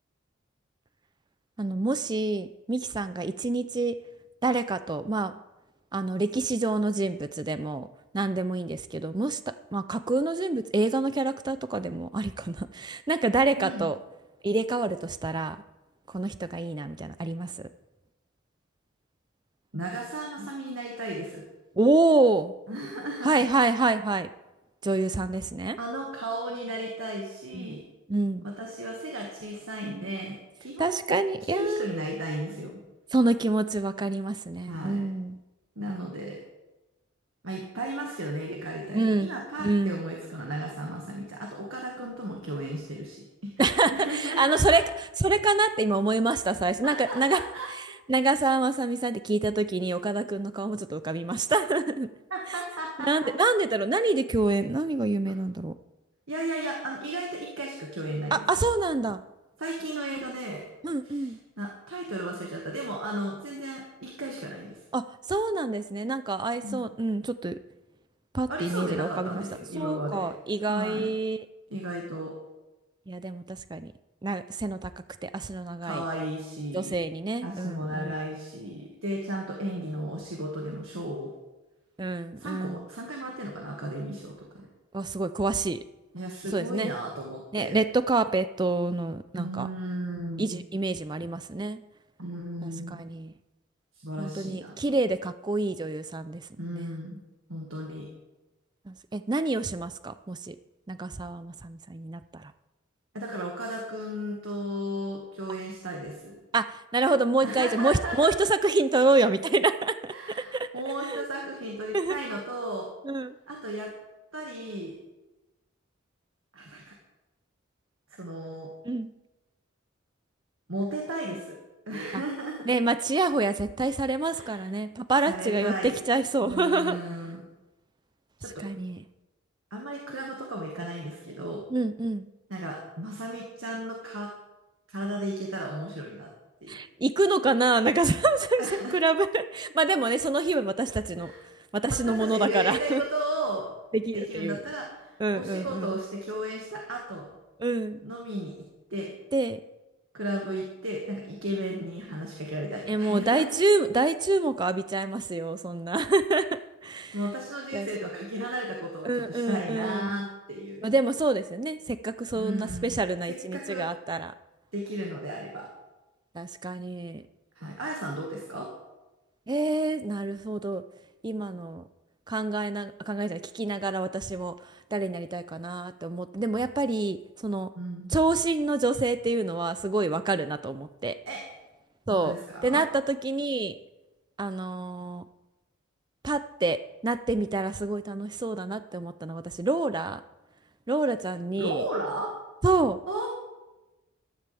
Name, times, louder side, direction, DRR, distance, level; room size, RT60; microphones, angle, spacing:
voice 1, 1.6-4.0 4.4-5.3 5.9-7.9 8.1-14.0 14.4-15.6 16.1-17.7 21.8-22.5 23.2-24.3 24.8-25.8 27.5-27.7 28.1-28.4 30.8-31.9 33.1-35.4 38.9-39.3 39.6-40.0 43.6-47.4 48.1-52.1 53.1-55.7 58.3-59.2 60.8-61.4 64.9-67.6 68.3-69.4 69.8-71.4 73.1-73.9 74.2-74.9 75.2-76.0 76.7-78.1 82.0-82.9 84.9-85.8 86.5-86.9 87.5-89.7 90.4-91.8 92.6-93.3 94.2-96.5 96.7-97.0 98.9-100.6 100.9-102.5 106.5-110.7 111.0-111.2 111.9-112.2 113.0-113.3 118.9-119.1 122.1-122.2 122.7-127.0 128.6-129.0 131.7-132.3 136.7-141.3 141.7-143.0 143.9-144.6 145.2-146.0 147.6-148.0 149.3-149.6 152.9-156.5 156.8-157.2 157.7-157.9 159.0-160.2 160.8-164.3 166.3-167.3 169.5-170.8 171.2-171.8 172.3-174.5 174.9-177.2 177.4-177.7 178.1-181.2 182.1-182.3 182.6-183.7 184.4-185.2 186.2-190.2 190.9-191.8 192.6-193.0, right 3 dB, 20° right, 13 dB, 0.4 m, -27 dB
voice 2, 13.6-13.9 19.7-21.5 22.7-23.3 25.8-27.8 28.4-31.2 31.5-32.8 34.7-35.0 35.8-36.4 37.4-44.8 46.8-47.7 52.3-53.3 56.3-58.5 59.6-60.7 61.0-64.8 66.6-66.9 68.5-70.3 70.7-71.1 71.7-72.3 75.8-77.0 77.4-81.3 82.4-84.7 86.1-87.8 89.4-90.7 92.2-93.1 94.0-94.8 96.6-97.2 97.5-98.1 103.1-106.4 107.4-108.3 110.1-112.9 113.5-113.9 114.3-115.0 116.5-116.9 118.1-118.7 120.7-121.6 121.9-122.6 124.3-124.7 125.3-126.0 126.4-127.4 128.4-128.6 129.7-131.6 132.5-134.3 134.9-136.3 136.6-136.8 138.6-138.9 141.2-141.4 142.0-143.7 144.1-147.3 148.0-149.1 150.1-153.5 157.1-160.8 162.3-163.0 163.5-163.9 164.7-165.7 167.6-168.7 177.8-178.1 181.3-181.4 182.1-182.9 191.6-192.3 193.1-193.3, right 1 dB, 90° right, 0 dB, 1.8 m, -34 dB
14.5 x 13.0 x 3.4 m, 1.1 s
head